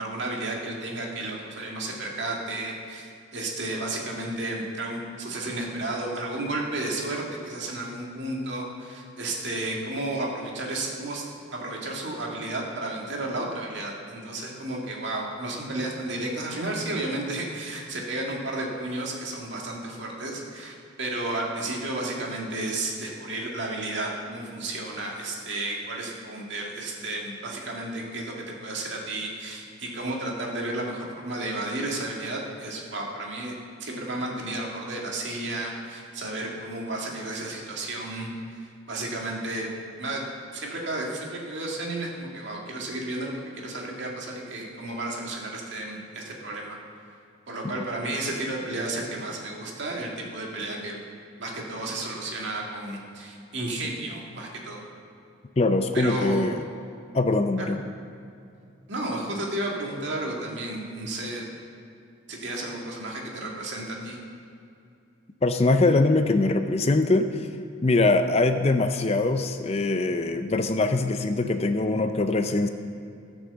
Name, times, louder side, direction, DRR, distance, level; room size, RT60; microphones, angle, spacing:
voice 1, 0.0-11.2 11.5-33.5 33.8-39.7 40.0-40.2 40.5-46.8 47.5-51.0 51.4-54.8 55.9-56.5 57.6-57.7 58.9-61.4 62.3-64.2, right 2 dB, 60° right, -1 dB, 2.0 m, -32 dB
voice 2, 55.6-56.6 57.1-57.8 65.4-67.5 67.8-72.7, left 2 dB, 30° left, 8 dB, 0.5 m, -22 dB
15.0 x 6.1 x 6.8 m, 2.5 s
head